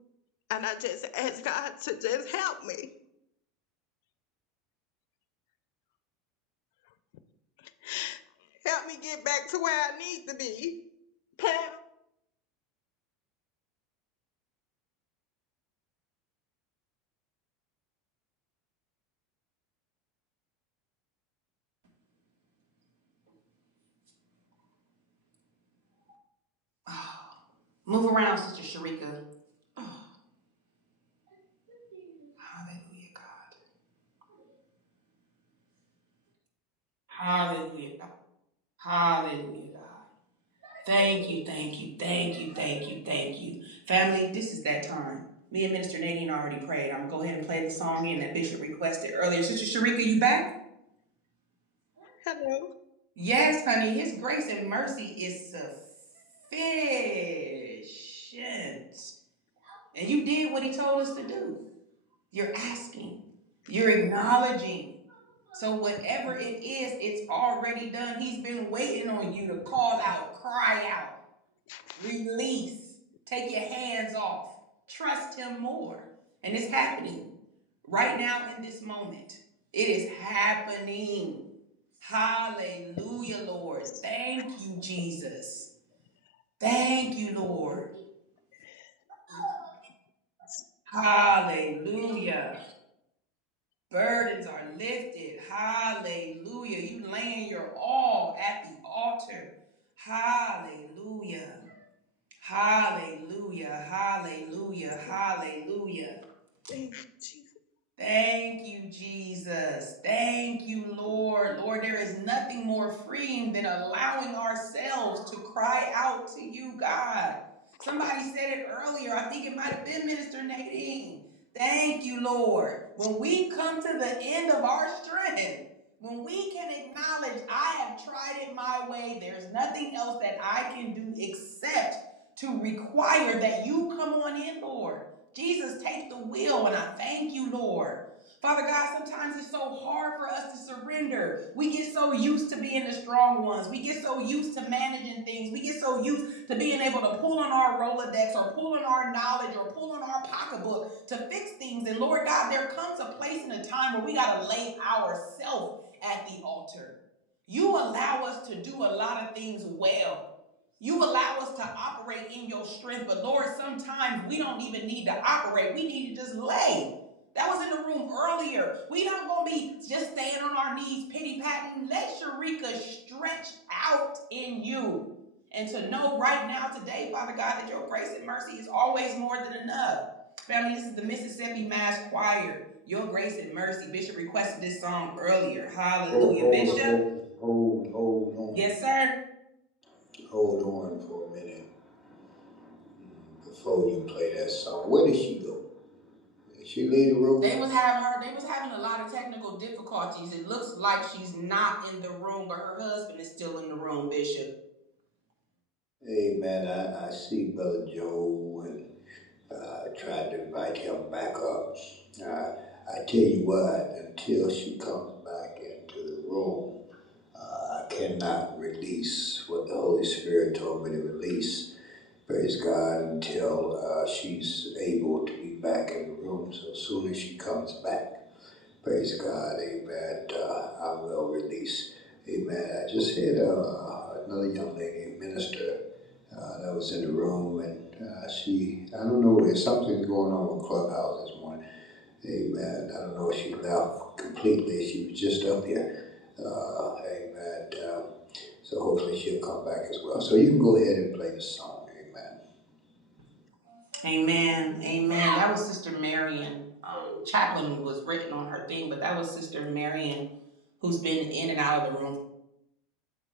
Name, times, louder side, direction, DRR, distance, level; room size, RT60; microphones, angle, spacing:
voice 1, 0.5-2.9 7.8-8.2 8.6-10.8 11.4-11.8 52.2-52.7 71.7-72.1 83.8-84.1 84.3-84.4 87.4-87.7 88.5-88.9 90.5-90.6 104.5-104.7 105.1-105.2 106.7-107.4 110.5-110.6 111.1-111.2 117.8-118.1 119.7-119.8, left 13 dB, 75° left, 14 dB, 0.4 m, -33 dB
voice 2, 26.9-27.3 27.9-29.2 29.8-30.0 31.7-33.4 37.1-37.9 38.8-40.0 40.6-45.2 45.5-50.4 52.0-52.1 53.2-55.7 56.5-59.1 59.6-61.5 62.3-63.2 63.7-65.2 65.5-71.1 72.0-72.7 73.3-74.4 74.9-76.0 76.4-77.3 77.9-79.4 79.7-81.4 82.0-85.6 86.6-88.1 89.3-89.5 90.9-92.5 93.9-99.5 100.0-101.6 102.4-106.2 106.6-106.7 108.0-117.3 117.8-121.0 121.6-125.6 126.0-131.3 131.6-131.9 132.4-135.0 135.3-137.9 138.3-150.8 151.1-155.6 156.0-156.9 157.5-160.2 160.8-166.8 167.3-174.0 174.3-175.0 175.5-180.0 180.5-182.6 182.9-186.9 188.5-189.1 197.4-204.5 253.7-260.2 260.8-262.2, right 3 dB, 90° right, 3 dB, 1.4 m, -30 dB
voice 3, 186.1-188.6 190.3-191.6 192.0-195.6 196.5-197.4 206.0-208.8 209.1-209.2 209.5-216.8 217.3-222.0 222.3-228.0 228.4-235.8 236.3-243.8 244.2-248.0 248.3-252.3, left 1 dB, 5° right, -3 dB, 2.7 m, -29 dB
7.1 x 5.1 x 3.4 m, 0.79 s
supercardioid pair, 130°, 0 cm